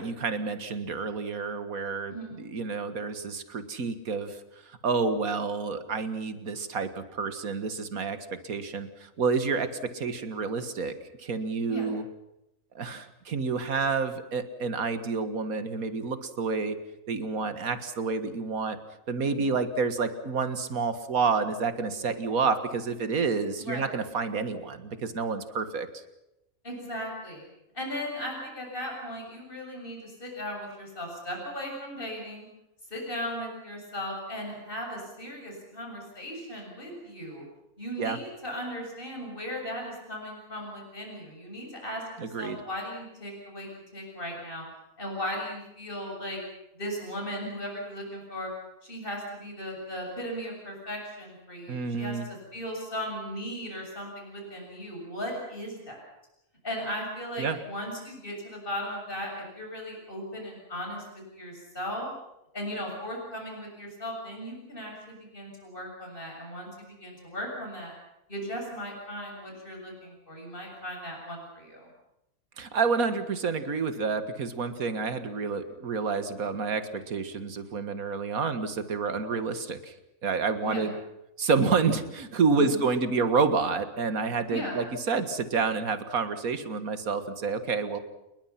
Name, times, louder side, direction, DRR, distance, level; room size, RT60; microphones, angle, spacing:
voice 1, 0.0-4.4 4.7-12.1 12.8-16.8 17.1-18.8 19.1-26.0 38.0-38.2 42.2-42.6 51.7-52.3 57.4-57.6 72.6-79.9 80.2-81.0 81.4-88.0, right 4 dB, 75° right, 10 dB, 2.1 m, -29 dB
voice 2, 2.1-2.4 11.7-11.9 19.3-19.5 23.6-23.8 26.6-27.4 27.7-32.5 32.9-37.4 37.8-44.6 45.0-46.4 46.7-48.5 48.8-52.2 52.5-56.1 56.6-62.1 62.5-67.9 68.3-71.9 80.6-80.9 82.6-82.8 84.5-84.8, equal, 35° left, 0 dB, 7.4 m, -37 dB
29.0 x 22.0 x 5.9 m, 0.89 s
omnidirectional pair, 1.5 m